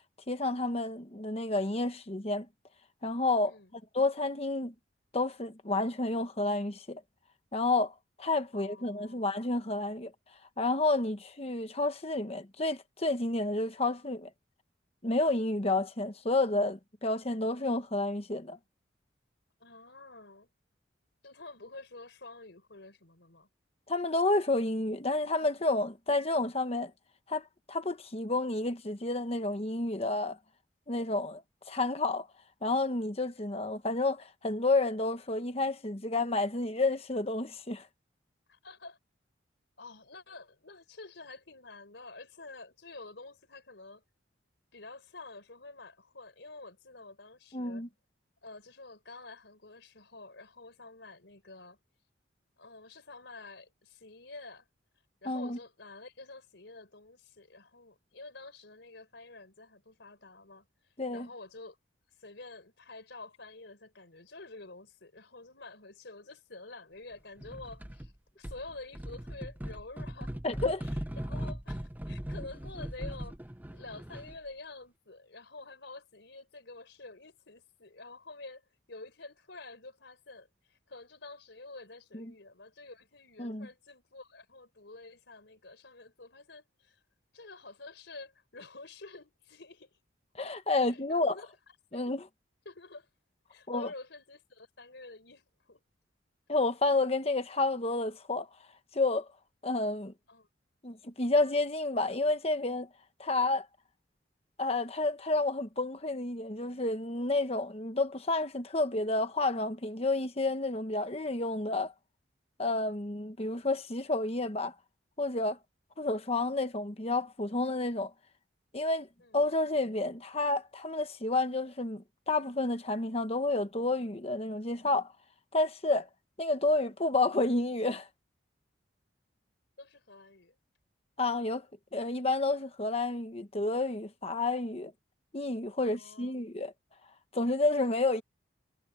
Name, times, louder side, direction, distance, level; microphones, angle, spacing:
voice 1, 0.3-2.5 3.0-3.5 3.9-4.7 5.1-7.0 7.5-10.1 10.6-14.3 15.0-18.6 23.9-26.9 27.3-30.4 30.9-32.3 32.6-37.8 47.5-47.9 55.3-55.6 61.0-61.3 70.4-70.8 82.1-82.2 83.4-83.7 90.4-91.4 91.9-92.3 93.7-93.9 96.5-98.5 98.9-99.3 99.6-100.1 100.8-102.9 103.2-103.7 104.6-111.9 112.6-114.7 115.2-115.6 116.0-118.1 118.7-119.1 119.3-125.1 125.5-126.1 126.4-128.1 131.2-131.7 131.9-134.9 135.3-136.7 137.3-138.2, left 2 dB, 30° left, 1.1 m, -30 dB
voice 2, 8.5-9.4 19.6-20.5 21.2-23.5 38.5-39.0 39.8-44.0 44.7-47.9 48.4-51.8 52.6-54.7 55.2-61.8 62.2-70.4 70.8-73.4 73.7-78.6 78.9-87.0 87.3-90.0 90.8-91.5 91.9-92.0 92.6-93.1 93.5-95.8 100.3-100.5 119.2-119.4 129.8-130.6 135.8-136.4, left 3 dB, 70° left, 4.1 m, -49 dB
sound 1, 67.4-68.1 68.4-74.5, equal, 10° right, 0.7 m, -39 dB
head